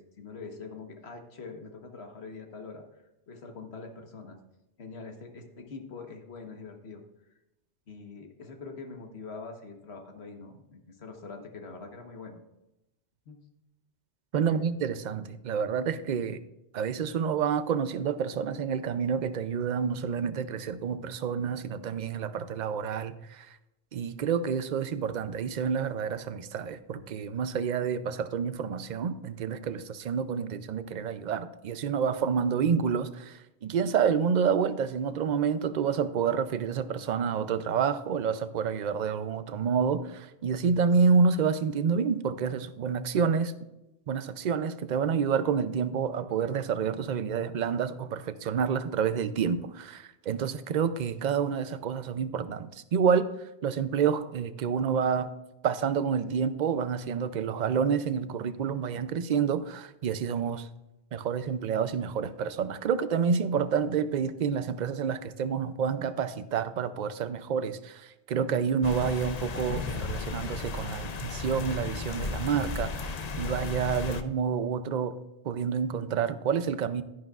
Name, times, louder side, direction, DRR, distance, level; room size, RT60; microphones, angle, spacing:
voice 1, 0.0-3.0 3.3-4.4 4.8-7.0 7.9-12.4 13.3-13.4 14.3-14.6, left 4 dB, 70° left, 4 dB, 1.5 m, -44 dB
voice 2, 14.3-16.4 16.7-23.6 23.9-43.5 44.1-55.3 55.6-60.7 61.1-75.2 75.4-77.0, right 6 dB, 50° right, 12 dB, 0.6 m, -28 dB
sound 1, 68.8-74.2, left 4 dB, 45° left, 0.6 m, -34 dB
11.5 x 10.5 x 2.4 m, 0.92 s
omnidirectional pair, 1.1 m